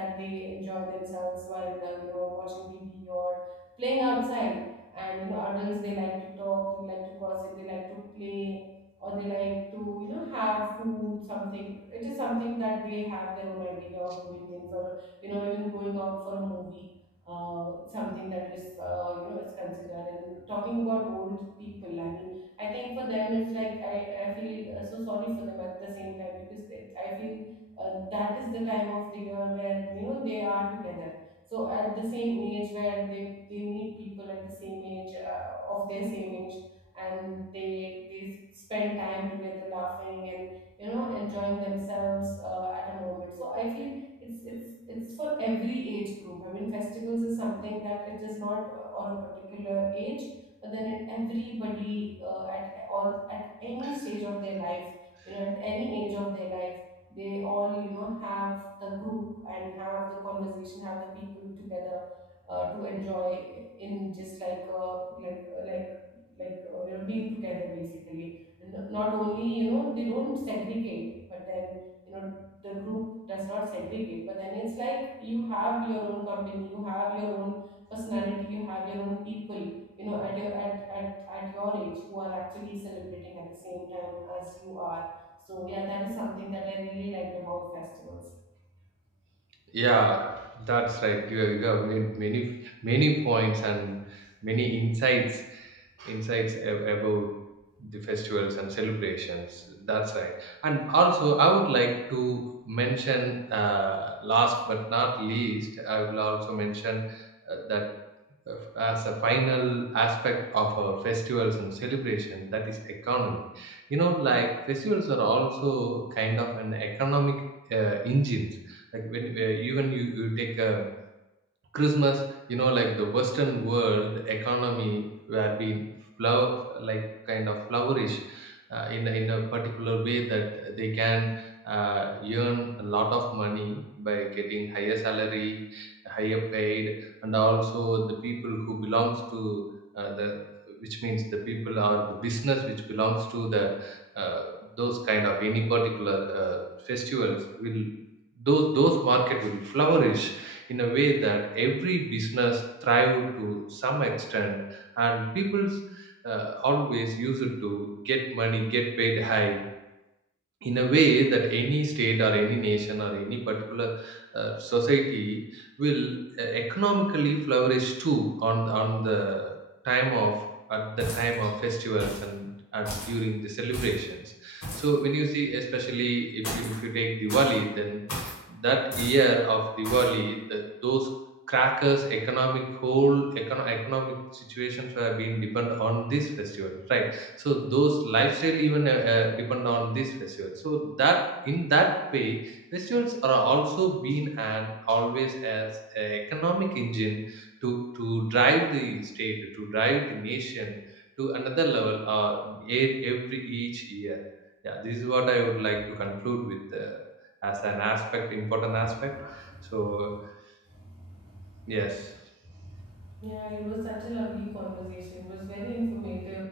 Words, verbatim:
that they enjoy themselves while uh, you know watching T V or playing outside. And you know, adults, they like to talk, they like to gossip, they like to play, or they like to you know have food, something. It is something that they have their own idea of doing things, or you know even going out for a movie. Uh, something that is uh, you know is considered. And talking about old people, I mean, I think for them it's like I, I feel uh, so sorry for them at the same time, because it, I feel uh, that is the time of the year where you know they are together. So at the same age, where they they meet people at the same age, uh, of their same age, and they they spend time together laughing and you know enjoying themselves uh, at a moment. So I feel it's it's it's for every age group. I mean, festivals is something that it is not uh, on a particular age, but then it, everybody uh, at all at any stage of their life, you know, at any age of their life, they all you know have the group and have the conversation, have the people together uh, to enjoy in just like uh, like like like uh, you know being together basically. And not only you know they don't segregate, but then you know the group does not segregate, but then it's like you have your own company, you have your own personality, you have your own people, you know at your at, at, at your age, who are actually celebrating at the same time as you are. So yeah, that is something that I really liked about festivals. Yeah, that's right. You, you have made many many points and many insights insights a- about the festivals and celebrations. That's right. And also, I would like to mention, uh, last but not least, I will also mention uh, that uh, as a final aspect of our festivals and celebration, that is economy. You know, like festivals are also kind of an economic uh, engines. Like when uh, even you, you take a Christmas, you know, like the Western world, the economy were being flower, like kind of flourish uh, in a- in a particular way that they can uh, earn a lot of money by getting higher salary, higher paid, and also the people who belongs to uh, the, which means the people or the business which belongs to the uh, those kind of any particular uh, festivals will, those those market will flourish in a way that every business thrive to some extent, and people's uh, always use it to get money, get paid high, in a way that any state or any nation or any particular uh, society will uh, economically flourish too on on the time of, at the time of festivals and at during the celebrations. So when you see, especially if you if you take Diwali, then that year of Diwali, the, those crackers economic whole econo- economic situations have been depend on this festival, right? So those lifestyle even uh, uh, depend on this festival. So that, in that way, festivals are also been and always as a economic engine to to drive the state, to drive the nation to another level uh, e- every each year. Yeah, this is what I would like to conclude with uh, as an aspect, important aspect. So yes. Yeah, it was such a lovely conversation. It was very informative.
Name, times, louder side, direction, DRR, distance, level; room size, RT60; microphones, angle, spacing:
voice 1, 0.0-3.4 3.8-4.6 4.9-8.6 9.0-14.9 15.2-16.9 17.3-27.4 27.8-31.1 31.5-36.6 36.9-38.3 38.7-44.6 44.9-50.3 50.6-54.9 55.2-56.8 57.1-62.0 62.5-65.9 66.3-68.3 68.6-72.3 72.6-77.6 77.9-79.7 80.0-85.1 85.5-88.2 90.1-90.3 208.8-209.7 210.7-211.6 212.5-216.4, equal, 25° right, -4 dB, 0.7 m, -34 dB
voice 2, 89.7-92.5 92.8-95.7 96.0-97.3 97.8-107.9 108.5-117.3 117.7-120.9 121.7-125.8 126.2-136.9 137.2-139.6 139.9-140.4 140.7-147.9 148.4-159.6 160.6-169.5 169.8-172.5 172.7-181.1 181.5-200.8 201.2-204.2 204.6-207.0 207.4-209.5 209.7-210.1 211.7-212.1, right 3 dB, 55° right, 4 dB, 0.3 m, -27 dB
sound 1, 171.0-171.5 172.0-172.3 172.9-173.2 173.7-174.1 174.6-175.0 176.4-176.8 177.3-177.6 178.1-178.4 178.9-179.2 179.8-180.1, left 1 dB, 80° left, 1.0 m, -35 dB
2.3 x 2.2 x 3.6 m, 0.98 s
head